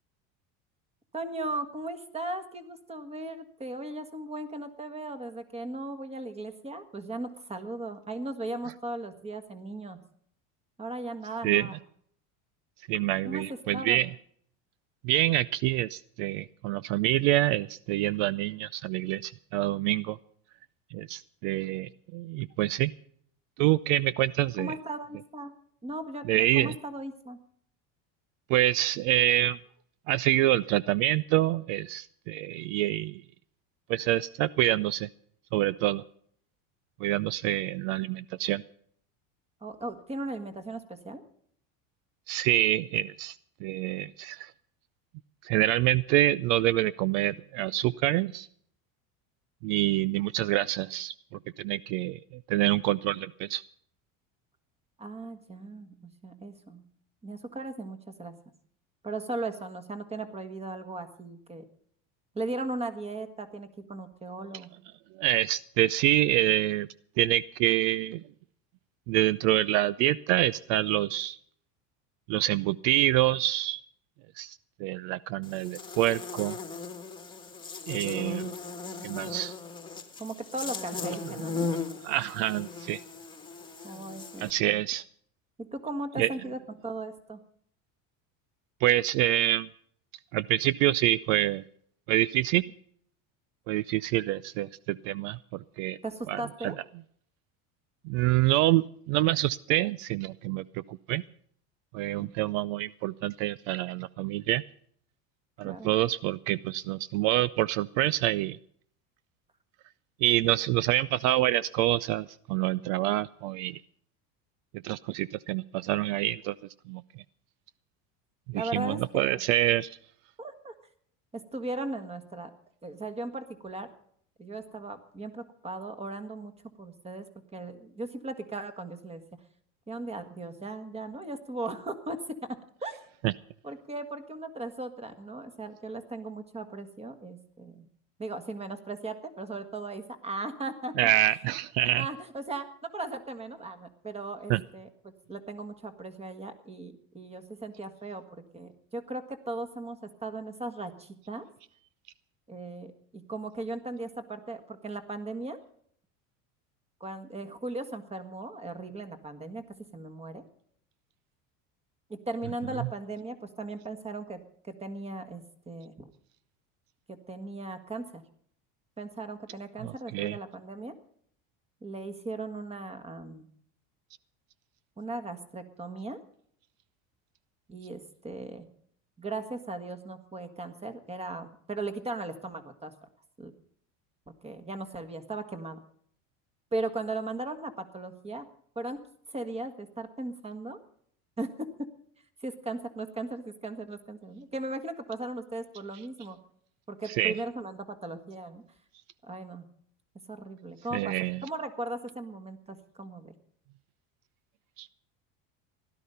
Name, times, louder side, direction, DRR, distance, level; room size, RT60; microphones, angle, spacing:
voice 1, 1.1-10.0 10.8-11.8 13.2-13.4 13.7-14.0 24.6-25.5 25.8-27.4 39.6-41.2 55.0-56.8 57.2-58.3 59.0-61.6 62.3-64.7 78.1-78.4 80.2-81.7 83.8-84.8 85.6-87.4 96.0-96.8 102.2-102.3 105.6-105.9 118.5-119.4 120.4-120.7 121.3-122.5 122.8-123.9 124.4-126.5 126.8-127.3 127.5-129.2 129.9-132.9 133.6-137.9 138.2-140.9 142.0-144.9 145.3-151.4 152.5-155.6 157.0-159.6 159.9-160.4 162.1-164.4 164.7-166.1 167.1-168.2 169.0-170.9 171.8-173.5 175.0-176.2 177.7-178.7 179.2-182.9 183.4-183.5 184.4-185.8 186.7-188.4 188.7-189.0 189.3-190.8 191.4-191.9 192.4-196.4 196.9-198.6 199.2-199.7 200.3-203.3, right 2 dB, 15° right, 8 dB, 1.6 m, -37 dB
voice 2, 12.9-14.1 15.0-20.2 20.9-22.9 23.6-24.7 26.3-26.7 28.5-29.6 30.1-33.2 33.9-35.1 35.5-36.0 37.0-38.6 42.3-43.4 43.6-44.5 45.4-48.5 49.6-51.1 51.6-52.2 52.5-53.6 65.2-66.9 67.2-68.2 69.1-71.4 72.3-73.8 74.4-76.6 77.9-78.5 79.0-79.5 82.0-83.0 84.4-85.0 86.2-86.3 88.8-89.7 90.3-91.6 92.1-92.7 93.7-96.0 96.3-96.7 98.0-101.2 101.9-104.6 105.6-108.6 110.2-113.8 114.8-116.6 116.9-117.0 118.5-120.0 133.2-133.3 141.0-142.1 144.5-144.6 169.8-170.4 197.1-197.3 200.9-201.4 204.8-204.9, right 15 dB, 70° right, 20 dB, 0.5 m, -26 dB
Buzz, 75.4-84.5, left 4 dB, 10° left, 1.5 m, -38 dB
16.5 x 12.0 x 5.6 m, 0.63 s
supercardioid pair, 120°, 40 cm